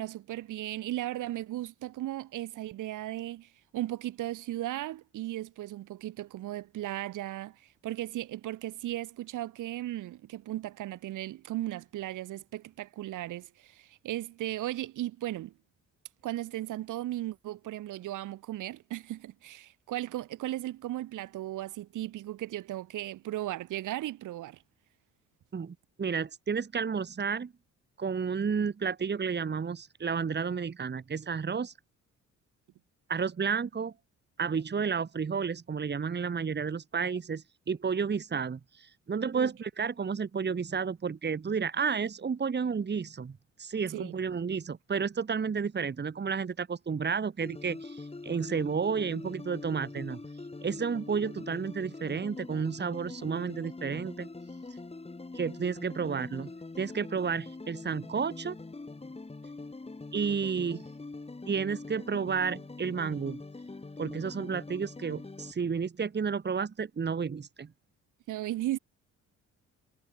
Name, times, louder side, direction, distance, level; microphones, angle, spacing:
voice 1, 0.0-15.5 16.2-24.6 39.3-39.5 43.9-44.1 68.3-68.8, right 14 dB, 85° right, 4.6 m, -36 dB
voice 2, 25.5-27.5 28.0-31.7 33.1-33.9 34.4-50.2 50.6-54.3 55.3-56.5 56.8-58.5 60.1-60.8 61.5-63.4 64.0-67.7, right 6 dB, 35° right, 2.4 m, -31 dB
sound 1, 47.4-65.5, left 3 dB, 20° left, 5.6 m, -44 dB
cardioid pair, 90°, 30 cm